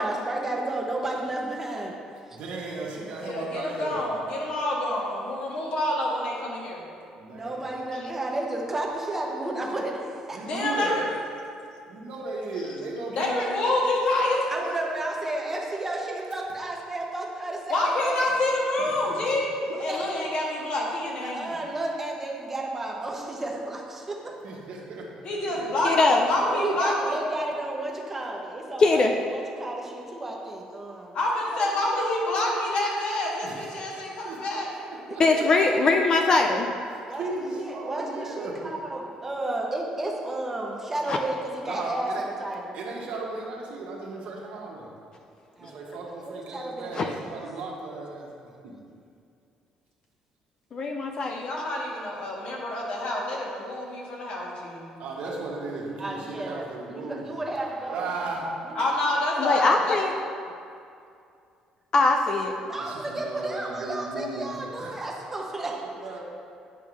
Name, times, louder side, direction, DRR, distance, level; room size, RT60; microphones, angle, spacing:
voice 1, 0.0-2.0 7.3-10.4 14.5-18.3 19.9-20.0 21.2-24.4 26.5-31.2 31.5-31.7 35.1-35.3 37.1-37.2 37.6-42.1 42.4-42.8 45.6-46.2 46.5-47.4 56.0-58.0 58.6-58.8 62.6-65.8, right 2 dB, 15° right, -1 dB, 1.0 m, -32 dB
voice 2, 2.4-4.0 7.1-7.6 10.3-11.1 11.9-13.7 18.8-19.2 24.4-25.8 33.4-34.4 34.8-36.4 36.9-38.7 41.6-42.2 42.7-44.9 45.6-48.3 48.6-48.7 55.0-57.4 57.9-58.5 62.6-64.5 64.8-65.0 65.8-66.2, right 3 dB, 70° right, -2 dB, 1.4 m, -36 dB
voice 3, 3.2-6.8 10.4-11.0 13.2-14.5 17.7-21.5 25.2-26.9 31.1-34.7 51.2-54.8 58.8-60.0, left 1 dB, 55° left, -3 dB, 1.6 m, -27 dB
voice 4, 25.8-26.3 28.8-29.1 35.2-36.7 41.1-41.2 47.0-47.1 50.7-51.5 59.4-60.1 61.9-62.5, left 3 dB, 35° left, 3 dB, 0.4 m, -21 dB
8.9 x 3.7 x 6.1 m, 2.4 s
cardioid pair, 145°, 2 cm